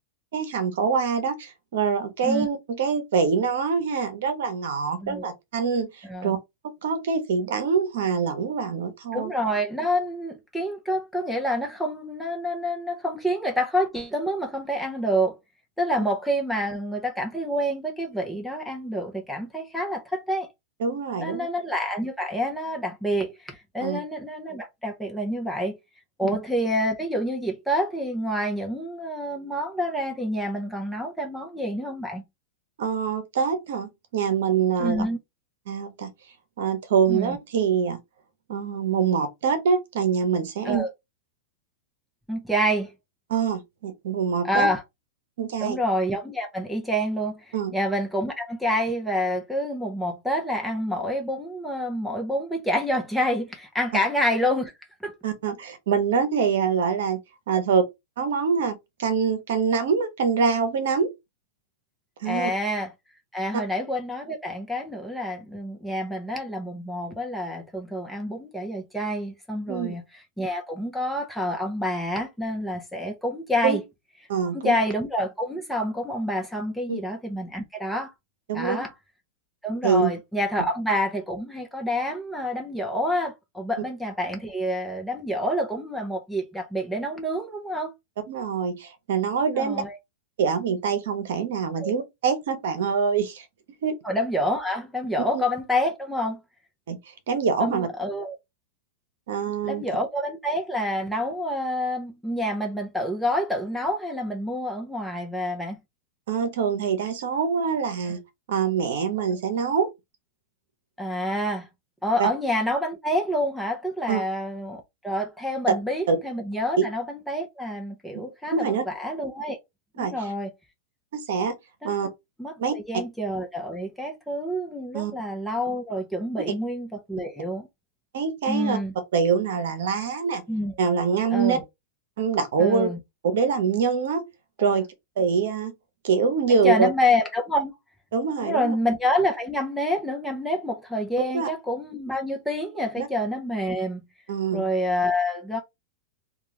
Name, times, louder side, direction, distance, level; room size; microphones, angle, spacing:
voice 1, 0.3-6.4 6.8-9.3 20.8-21.5 23.8-24.0 26.2-26.4 32.8-35.0 35.7-36.1 36.6-38.0 38.5-40.8 43.3-44.7 45.4-45.8 47.5-47.7 53.9-54.0 55.2-57.2 57.5-57.8 58.2-61.1 62.2-62.5 69.7-70.0 73.6-73.8 74.3-74.8 76.9-77.0 78.5-78.8 79.8-80.1 88.3-89.8 90.4-93.4 93.8-94.0 95.3-95.4 96.9-97.0 97.3-97.9 99.3-99.8 106.3-108.2 108.5-109.9 112.2-112.3 114.1-114.2 116.1-116.2 116.8-116.9 118.5-118.8 120.0-120.1 121.1-121.5 121.8-122.1 122.6-122.8 124.9-125.1 126.5-126.6 128.1-128.8 129.1-130.4 130.8-131.6 132.2-132.9 133.3-134.2 134.6-134.8 135.2-135.7 136.0-136.9 138.1-138.7 141.3-141.5 143.0-143.1 144.3-144.6, right 6 dB, 70° right, 0.9 m, -24 dB
voice 2, 5.0-5.3 6.0-6.4 9.1-15.4 15.8-20.5 21.2-25.8 26.2-32.2 34.8-35.2 37.1-37.4 40.6-40.9 42.3-42.9 44.4-44.8 45.6-54.7 55.0-55.1 62.2-62.9 63.3-73.8 74.5-78.1 78.5-78.9 79.6-87.9 89.6-90.0 91.8-92.0 94.0-96.4 97.6-98.4 99.6-105.8 111.0-111.7 112.0-119.6 120.0-120.5 121.8-121.9 122.4-127.7 128.5-129.0 130.5-130.7 131.3-131.6 132.6-133.0 134.6-134.8 136.5-137.7 138.4-144.0 144.5-145.6, equal, ahead, 0.7 m, -27 dB
2.4 x 2.3 x 3.0 m
hypercardioid pair, 115°, 0 cm